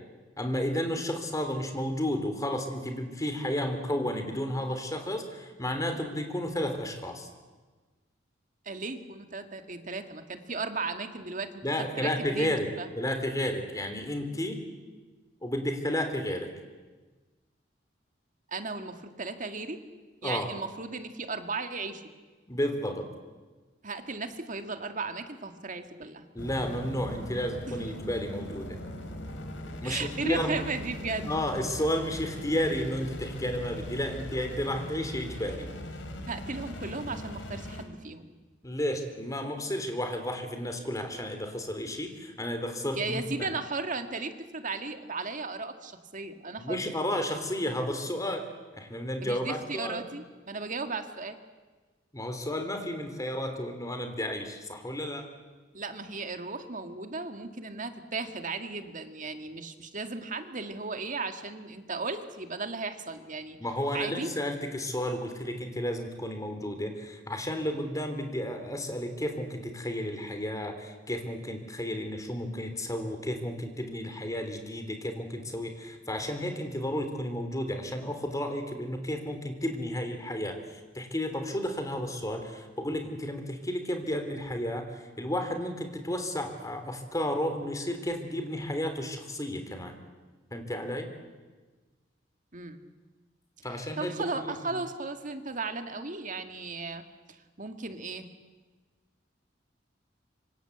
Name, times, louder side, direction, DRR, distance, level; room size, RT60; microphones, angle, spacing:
voice 1, 0.4-7.3 11.6-12.7 13.0-14.6 15.4-16.5 20.2-20.5 22.5-23.1 26.4-28.8 29.8-30.7 31.2-35.7 38.6-43.5 46.6-48.5 48.8-50.0 52.1-55.3 63.6-89.9 90.5-91.1 93.6-94.5, left 1 dB, 20° left, 6 dB, 3.3 m, -32 dB
voice 2, 8.7-11.6 12.0-12.9 18.5-19.8 20.2-22.0 23.8-26.2 29.8-31.3 36.3-38.3 42.9-47.2 49.2-51.4 55.7-63.6 63.9-64.3 92.5-92.8 94.0-98.3, right 3 dB, 45° right, 7 dB, 2.0 m, -36 dB
sound 1, 26.4-37.8, left 1 dB, 85° left, 3.6 m, -40 dB
26.0 x 25.0 x 8.0 m, 1.3 s
head